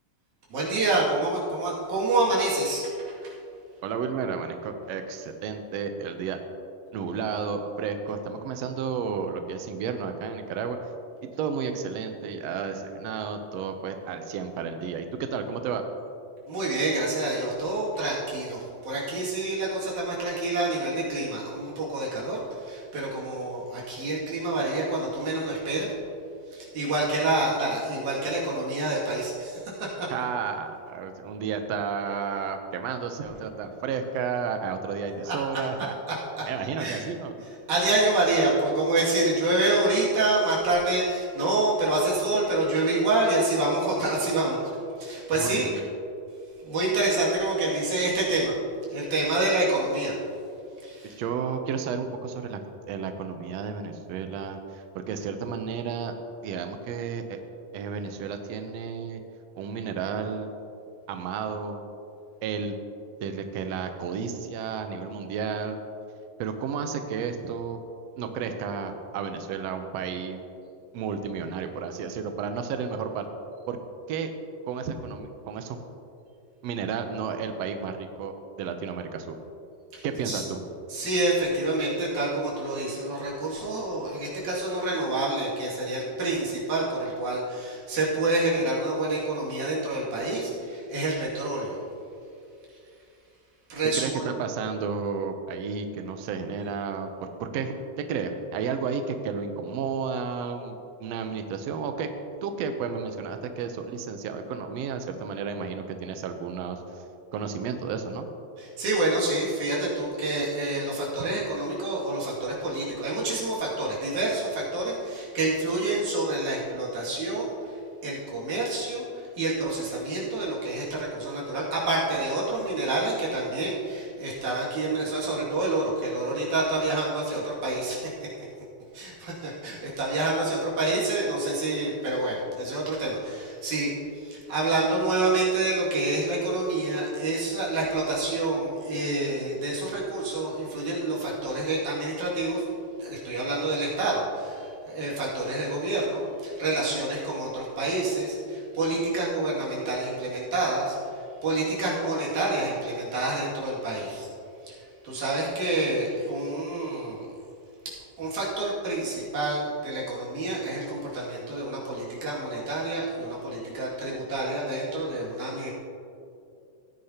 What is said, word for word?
Buen día, ¿cómo, cómo, cómo amaneces? Hola Wilmer, amanezco excelente, el día nublado, fresco, estamos comenzando lo que es invierno acá en Nicaragua y todo muy excelente, ya desayunado, todo pues al cien para el día. ¿Y tú qué tal? ¿Cómo te va? Muy bien, gracias a Dios, todo tranquilo. Por aquí sí la cosa está más tranquila a nivel de clima, con un poco de calor, pero como aquí el clima varía cuando tú menos lo esperas, igual que la, la- igual que la economía del país. Ah, un día está quemándose, otro está fresca, a otro día hay de sobra, ah, me imagino que así, ¿no? A diario varía, pues como decir, llueve ahorita, más tarde no, pero hace sol, pero llueve igual y así vamos con así vamos. Pues Muy, muy bien. sí, muy interesante como que dice este tema, el tema de la economía. Yo quiero saber un poco sobre la, eh, la economía de Venezuela, porque de cierta manera, digamos que eh, eh, Venezuela tiene un mineral amado, el desde que la codicia a nivel mundial, pero ¿cómo hace que esto no crezca a Venezuela, un país multimillonario, por así decirlo, para no ser el mejor país? ¿Por qué con esa economía, con esos mineral no es el país más rico de Latinoamérica Sur? ¿Qué piensas tú? Sí, efectivamente, tal como tú lo dices, los recursos, en este caso los renovables, que sería el principal por el cual se puede generar una buena economía dentro del país, es el petróleo. ¿Qué crees que está Resu- pasando ahí que no se genera? ¿Por, por qué? ¿Qué crees? ¿Hay algo ahí que, que lo incomoda? ¿Una administración? ¿O qué? Tú que pues, me mencionaste que sos licenciado en economía, de cierta manera imagino que tienes algunos conocimientos de eso, ¿no? Sí, bueno, sí, fíjate tú que eh, los factores económicos o los factores políticos, hay muchísimos factores, diversos factores que influyen sobre la explotación, el comercio y el procesamiento de lo que es este recurso natural, aparte de otros minerales que también están aquí en Venezuela, sobre todo el oro, que el oro ahorita está viajando hacia otros países. Está viajando hacia otros países, no sé si, pero bueno, ese es otro tema. Sí, hablando nuevamente de lo que es la economía, es la, la explotación eh, de esos recursos, influyen los factores administrativos, estoy hablando del Estado, eh, factores de gobierno, relaciones con otros países, políticas gubernamentales implementadas, políticas monetarias implementadas dentro del país. Tú sabes que un, un factor principal de la economía es el comportamiento de una política monetaria y una política tributaria dentro de una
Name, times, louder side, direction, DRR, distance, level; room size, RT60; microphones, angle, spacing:
voice 1, 0.5-3.3 16.5-25.9 26.5-30.1 35.2-35.4 36.4-36.5 36.8-37.0 37.7-44.7 45.0-45.7 46.6-48.5 48.9-50.1 50.8-51.2 79.9-80.4 80.9-91.8 93.7-94.3 108.6-117.7 118.0-128.5 128.9-142.7 143.0-154.3 154.6-154.8 155.0-157.3 158.2-165.7, right 2 dB, 60° right, -6 dB, 3.7 m, -27 dB
voice 2, 3.8-6.4 6.9-10.8 11.2-15.8 30.1-35.9 36.4-37.3 45.4-45.8 51.2-52.6 52.9-56.1 56.4-57.4 57.7-59.2 59.6-60.5 61.1-61.8 62.4-62.8 63.2-65.8 66.4-67.8 68.2-70.4 70.9-73.3 73.7-73.8 74.1-74.3 74.6-75.8 76.6-79.4 80.0-80.6 93.8-102.1 102.4-106.8 107.3-108.3, right 6 dB, 90° right, 6 dB, 1.4 m, -32 dB
17.0 x 9.8 x 2.9 m, 2.6 s
omnidirectional pair, 3.9 m